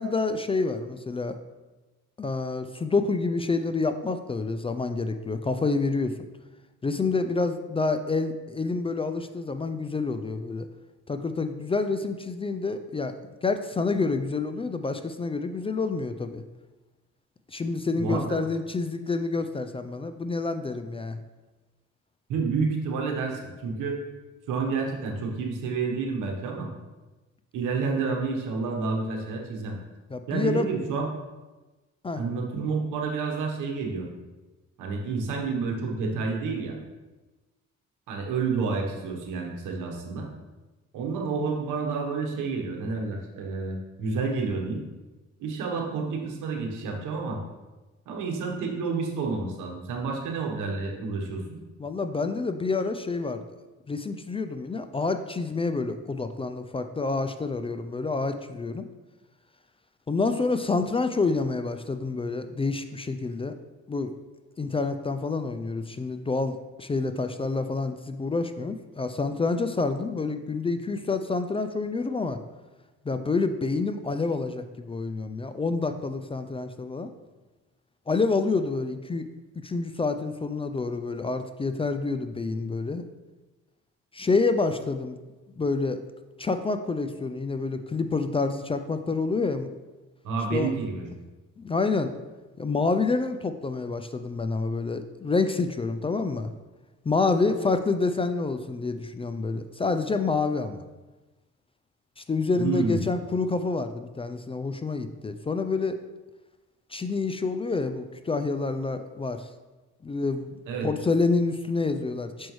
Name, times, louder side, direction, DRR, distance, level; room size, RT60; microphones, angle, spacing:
voice 1, 0.0-1.4 2.2-6.2 6.8-10.7 11.1-13.1 13.4-16.4 17.5-21.2 30.1-30.7 32.0-32.2 51.8-53.4 53.9-58.8 60.1-63.6 63.9-64.1 64.6-72.4 73.1-77.1 78.1-79.3 79.6-83.0 84.1-85.2 85.6-86.0 86.4-89.7 90.5-90.7 91.6-92.1 92.6-96.5 97.1-100.8 102.2-106.0 106.9-109.5 110.0-112.5, left 3 dB, 20° left, 9 dB, 0.3 m, -28 dB
voice 2, 17.9-18.4 22.3-24.0 24.5-26.7 27.5-29.8 30.3-31.1 32.2-34.1 34.8-36.8 38.1-40.3 40.9-44.8 45.4-47.4 48.1-51.6 90.2-91.0 102.6-103.1 110.7-110.9, right 4 dB, 85° right, 1 dB, 1.1 m, -29 dB
6.2 x 5.1 x 3.1 m, 1.2 s
cardioid pair, 90°, 30 cm